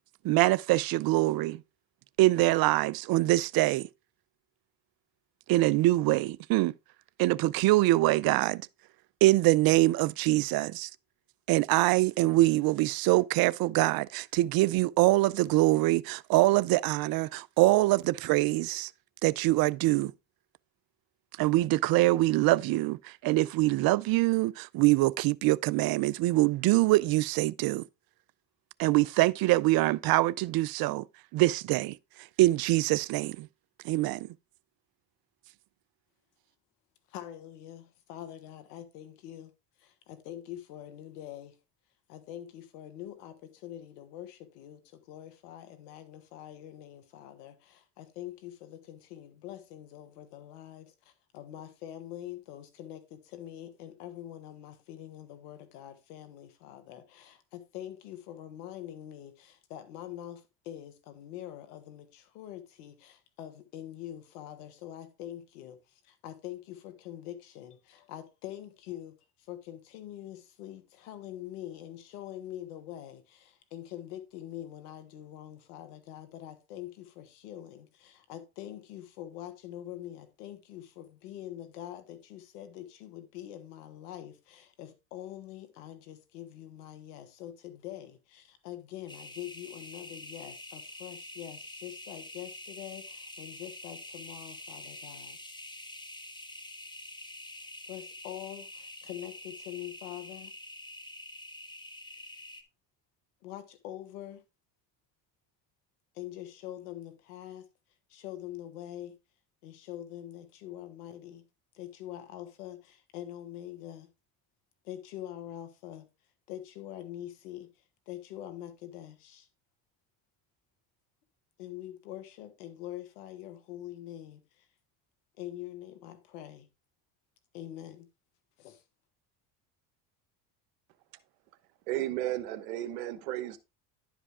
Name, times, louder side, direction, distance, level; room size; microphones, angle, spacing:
voice 1, 0.2-1.6 2.2-3.9 5.5-6.7 7.2-8.6 9.2-10.9 11.5-18.9 19.2-20.1 21.4-27.9 28.8-31.0 31.3-32.0 32.4-33.5 33.8-34.3, right 18 dB, 50° right, 0.5 m, -24 dB
voice 2, 37.1-39.5 39.8-41.6 42.1-95.4 97.9-100.5 103.4-104.4 106.1-107.7 108.1-109.2 109.6-111.4 111.7-114.1 114.8-116.1 116.5-117.7 118.1-119.5 121.6-124.7 125.4-126.7 127.5-128.1 128.6-128.8, left 12 dB, 85° left, 1.5 m, -44 dB
zion night crickets, 89.1-102.6, left 1 dB, 10° left, 1.3 m, -46 dB
voice 3, 131.9-133.6, right 14 dB, 85° right, 1.0 m, -33 dB
11.0 x 5.1 x 3.5 m
supercardioid pair, 85°, 46 cm